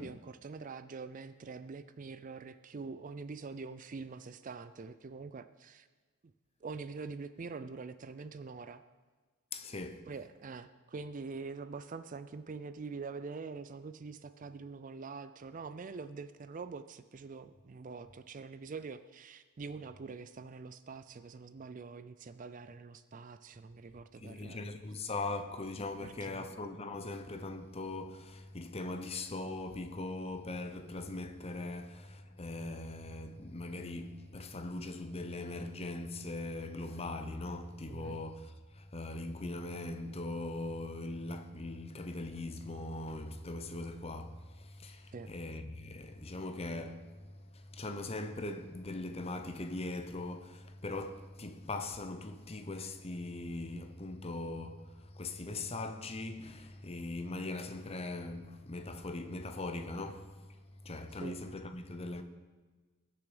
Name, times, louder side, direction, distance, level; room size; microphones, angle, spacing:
voice 1, 0.0-5.9 6.2-6.3 6.6-8.8 10.1-24.6 26.0-26.5 37.9-38.2 45.1-45.3 61.2-61.4, right 4 dB, 35° right, 0.4 m, -45 dB
voice 2, 9.5-10.0 24.2-54.9 55.1-60.3 60.8-62.2, left 2 dB, 25° left, 0.8 m, -40 dB
20.5 x 6.9 x 5.1 m
head